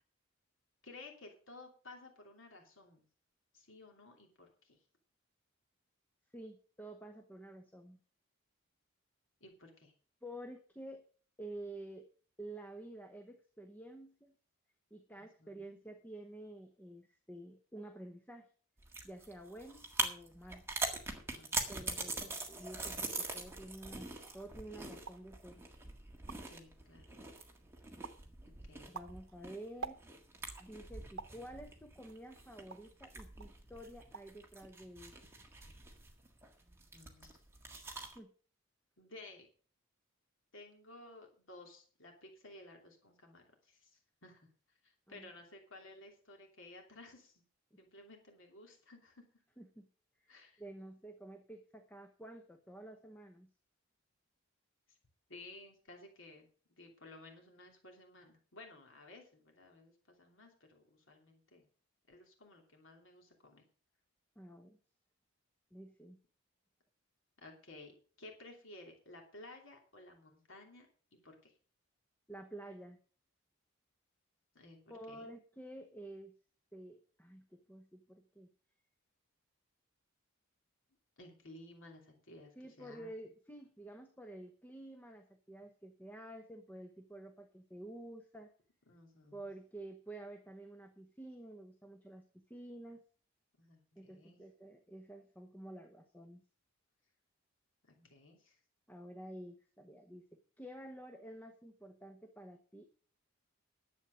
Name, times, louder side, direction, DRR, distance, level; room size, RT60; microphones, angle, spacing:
voice 1, 0.8-3.0 3.5-4.8 9.4-9.9 15.2-15.8 21.3-21.9 22.2-22.4 26.4-27.0 28.4-29.0 36.9-37.4 39.0-39.5 40.5-44.5 44.8-47.4 47.8-49.2 50.3-50.6 54.9-55.0 55.3-56.5 56.8-61.7 62.1-63.6 67.4-70.9 71.2-71.5 74.5-74.8 75.1-75.3 81.2-83.1 88.9-89.5 93.6-94.4 97.8-98.6, left 2 dB, 65° left, 2 dB, 2.9 m, -56 dB
voice 2, 6.3-8.0 10.2-11.0 11.4-12.1 12.4-14.3 14.9-18.5 19.0-20.6 21.7-25.6 28.9-30.0 30.6-35.1 38.1-38.3 45.1-45.3 47.7-47.8 49.6-49.9 50.2-53.5 64.4-64.8 65.7-66.2 72.3-73.0 74.9-76.3 76.7-78.5 82.6-88.5 89.3-93.0 94.0-96.4 98.9-102.9, right 1 dB, 10° left, 5 dB, 0.9 m, -50 dB
sound 1, 18.8-38.2, right 3 dB, 10° right, 1.6 m, -43 dB
sound 2, 25.1-25.3 25.8-25.9 26.1-26.6 27.1-27.6 28.0-28.3 28.7-30.4 31.2-31.5 32.1-33.0 33.4-33.6 33.9-34.4 34.7-35.2, right 5 dB, 75° right, 0.9 m, -48 dB
11.0 x 8.2 x 6.3 m, 0.41 s
head